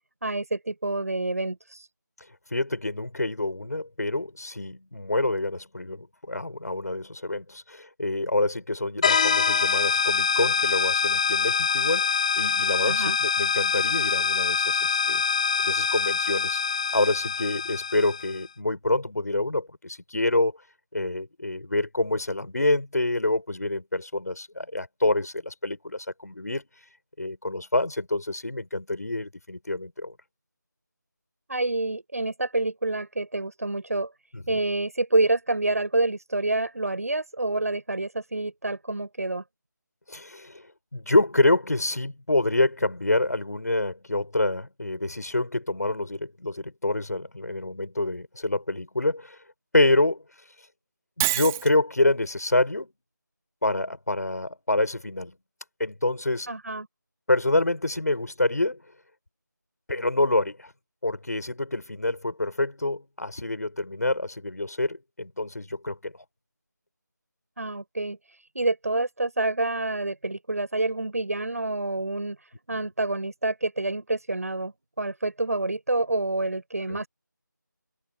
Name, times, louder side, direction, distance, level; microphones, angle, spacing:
voice 1, 0.2-1.9 12.9-13.2 31.5-34.1 34.5-39.4 56.5-56.9 67.6-77.1, right 2 dB, 50° right, 7.4 m, -28 dB
voice 2, 2.5-15.2 15.7-16.6 16.9-20.6 20.9-26.6 27.2-30.1 34.3-34.6 40.1-40.6 40.9-49.4 49.7-50.2 51.2-52.9 53.6-55.3 55.8-56.5 57.3-58.8 59.9-60.7 61.0-66.1 72.7-72.8 76.9-77.0, left 2 dB, 55° left, 6.1 m, -27 dB
sound 1, 9.0-18.4, left 6 dB, 20° left, 4.0 m, -24 dB
Shatter, 51.2-51.7, right 16 dB, 10° right, 1.6 m, -26 dB
figure-of-eight pair, 165°, 10 cm